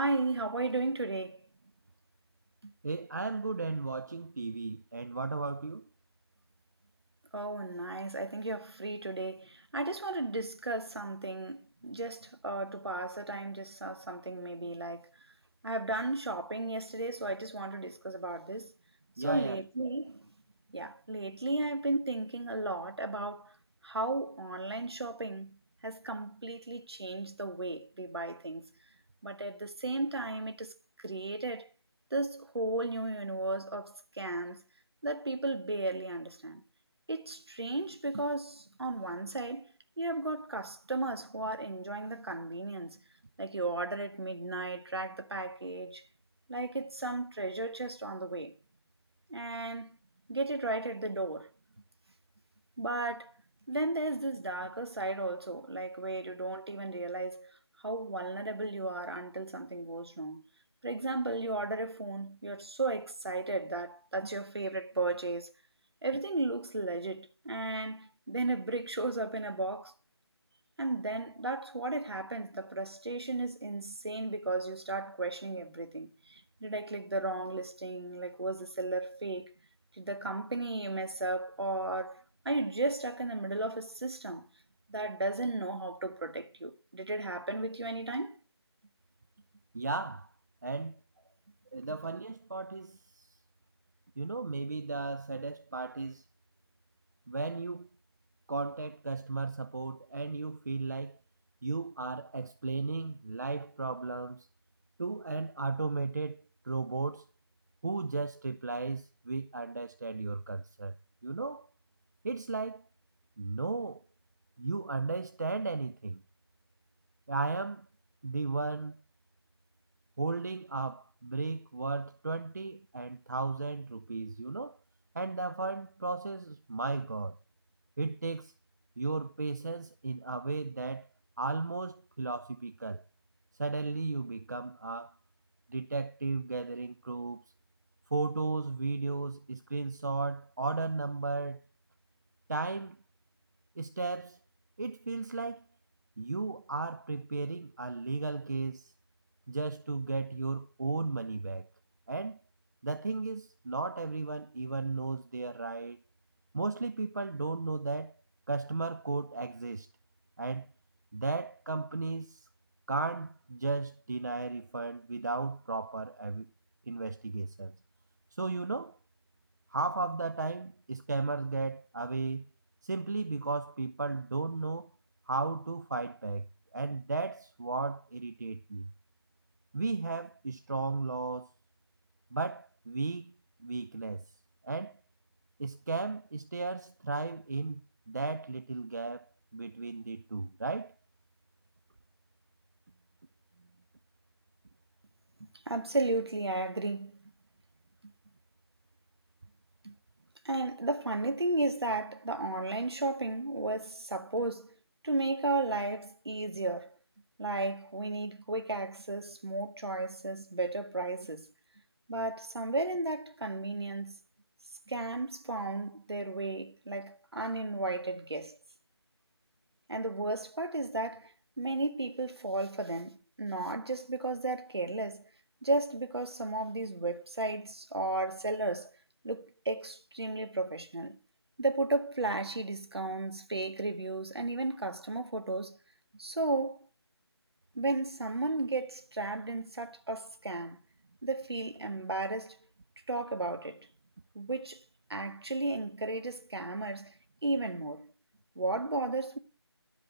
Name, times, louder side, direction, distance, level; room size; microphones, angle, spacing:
voice 1, 0.0-1.4 2.6-2.7 7.3-15.1 15.6-18.7 19.2-20.3 20.7-23.6 23.8-25.6 25.8-28.7 29.2-30.7 31.0-31.7 32.1-34.6 35.0-36.6 37.1-43.0 43.4-46.0 46.5-48.5 49.3-49.9 50.3-51.5 52.8-53.3 53.7-57.5 57.8-60.4 60.8-65.5 66.0-69.9 70.8-79.5 80.0-84.5 84.9-88.4 195.7-197.2 199.8-199.9 200.5-204.7 205.0-206.9 207.4-211.5 212.1-214.2 214.9-218.6 219.9-225.2 225.6-228.9 229.2-231.2 231.6-235.8 236.2-236.8 237.8-240.8 241.2-242.6 243.1-243.9 244.4-244.8 245.1-247.1 247.4-248.1 248.6-249.4, right 2 dB, 65° right, 1.7 m, -34 dB
voice 2, 2.8-5.8 19.2-19.6 89.7-90.3 90.6-91.0 91.7-93.3 94.2-96.2 97.3-97.9 98.5-101.2 101.6-104.5 105.0-107.2 107.8-110.9 111.2-111.7 112.2-112.8 113.4-114.0 114.6-116.2 117.3-117.9 118.2-119.0 120.2-124.8 125.1-127.4 128.0-128.5 129.0-131.1 131.4-133.0 133.6-135.2 135.7-137.4 138.1-141.6 142.5-143.0 143.8-144.4 144.8-145.7 146.2-148.9 149.5-151.7 152.1-152.4 152.8-156.0 156.5-158.1 158.5-159.9 160.4-160.7 161.1-162.5 162.9-166.5 166.9-167.7 168.3-169.0 169.7-172.5 172.8-174.9 175.3-176.5 176.7-178.9 179.7-181.5 182.3-183.3 183.6-184.2 184.6-185.0 185.6-189.3 189.5-190.9, right 3 dB, 40° right, 0.5 m, -35 dB
12.0 x 5.3 x 7.7 m
figure-of-eight pair, 165°, 14 cm